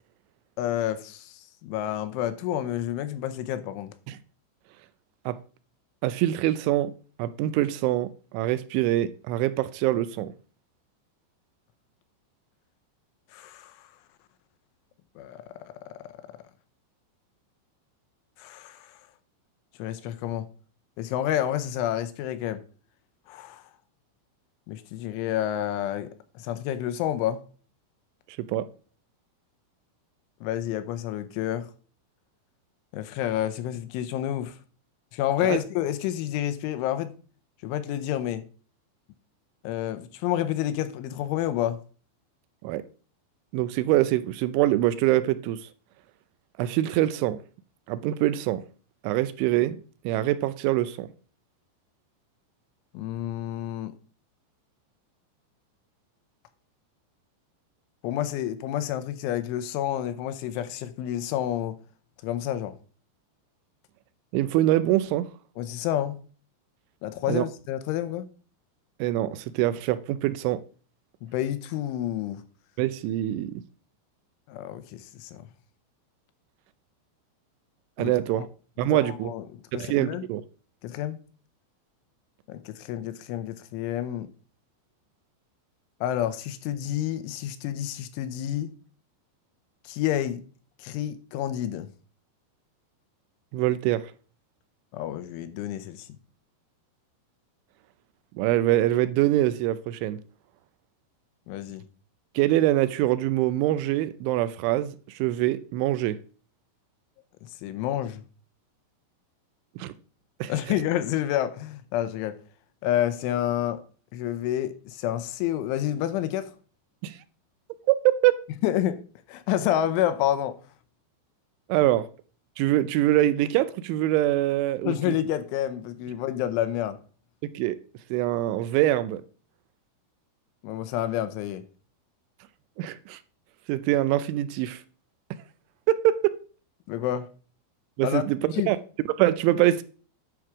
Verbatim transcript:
Euh, pff, bah, un peu à tout, hein, mais je veux bien que tu me passes les quatre par contre. À, à filtrer le sang, à pomper le sang, à respirer, à répartir le sang. Bah, tu respires comment? Parce qu'en vrai, en vrai, ça sert à respirer quand même. Mais je te dirais, euh, c'est un truc avec le sang ou pas? Je sais pas. Vas-y, à quoi sert le cœur? Euh, frère, euh, c'est quoi cette question de ouf? Parce qu'en vrai, est-ce Ah, que, est-ce que si je dis respirer, bah en fait, je vais pas te le dire, mais euh, tu peux me répéter les quatre, les trois premiers ou pas? ouais. Donc c'est quoi? C'est c'est pour les... Bon, je te les répète tous. À filtrer le sang, à pomper le sang, à respirer et à répartir le sang. Hmm, pour moi, c'est, pour moi, c'est un truc c'est avec le sang, et pour moi, c'est faire circuler le sang, un truc comme ça, genre. Et il me faut une réponse, hein? Ouais, c'est ça, hein. La Et troisième, non, c'était la troisième, quoi? et non, c'était à faire pomper le sang. Pas du tout. Mais si... Ah, ok, c'est ça. Allez Ok. à toi. À moi, du coup. Attends, quoi, c'est Quatrième combien? tour. Quatrième? Ah, Quatrième, quatrième, quatrième. Alors, si je te dis, si je te dis, si je te dis, qui a écrit Candide? Voltaire. Ah ouais, je lui ai donné celle-ci. Voilà, elle va, elle va être donnée aussi la prochaine. Vas-y. Quelle est la nature du mot manger dans la phrase je vais manger? C'est mange. Je rigole, c'est le verbe. Ah, je rigole. Euh, c'est un. Je vais. C'est un C O. Vas-y, passe-moi les quatre. Ah, c'est un verbe, pardon. Alors, tu veux, tu veux la- les quatre ou tu veux la... Je ou fais tu- les quatre quand même, parce que j'ai pas envie de dire de la merde. Ok, c'est un verbe. Bon, bon, c'est un verbe, ça y est. C'était un infinitif. Mais quoi? Bah, Un c'était pas ça. infinitif. Tu m'as pas, tu m'as pas laissé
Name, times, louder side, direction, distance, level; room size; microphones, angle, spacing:
voice 1, 0.6-1.3 1.6-3.9 13.3-13.7 15.2-16.1 18.4-18.9 19.8-20.5 21.0-22.6 23.3-23.6 24.7-27.4 30.4-31.7 32.9-34.6 35.1-37.1 37.6-38.4 39.6-41.8 52.9-53.9 58.0-61.8 62.2-62.7 65.6-66.2 67.0-68.3 71.2-72.4 74.5-75.5 78.0-78.1 78.8-80.2 80.8-81.2 82.5-84.3 86.0-88.7 89.9-90.4 90.8-91.9 94.9-96.1 101.5-101.8 107.6-108.2 110.5-112.4 112.8-113.8 114.1-116.5 118.6-119.0 119.3-120.6 124.8-127.0 130.6-131.6 136.9-137.3 138.0-138.2 138.5-138.7, left 12 dB, 85° left, 3.1 m, -29 dB
voice 2, 6.0-6.9 7.2-10.3 28.5-28.7 35.4-35.6 42.6-42.8 43.5-45.6 46.6-47.4 47.9-48.6 49.0-49.8 50.0-51.1 64.3-65.3 67.3-67.5 69.0-70.6 72.8-73.6 78.0-78.5 78.8-79.3 79.7-80.4 93.5-94.1 98.4-100.2 102.4-106.2 109.8-109.9 110.4-110.5 117.0-117.2 117.9-118.4 121.7-122.1 122.6-125.2 127.4-127.8 128.1-129.2 132.8-133.2 133.7-134.8 135.9-136.3 138.0-138.8 139.2-139.8, right 14 dB, 85° right, 2.9 m, -24 dB
10.5 x 4.8 x 6.1 m
omnidirectional pair, 5.6 m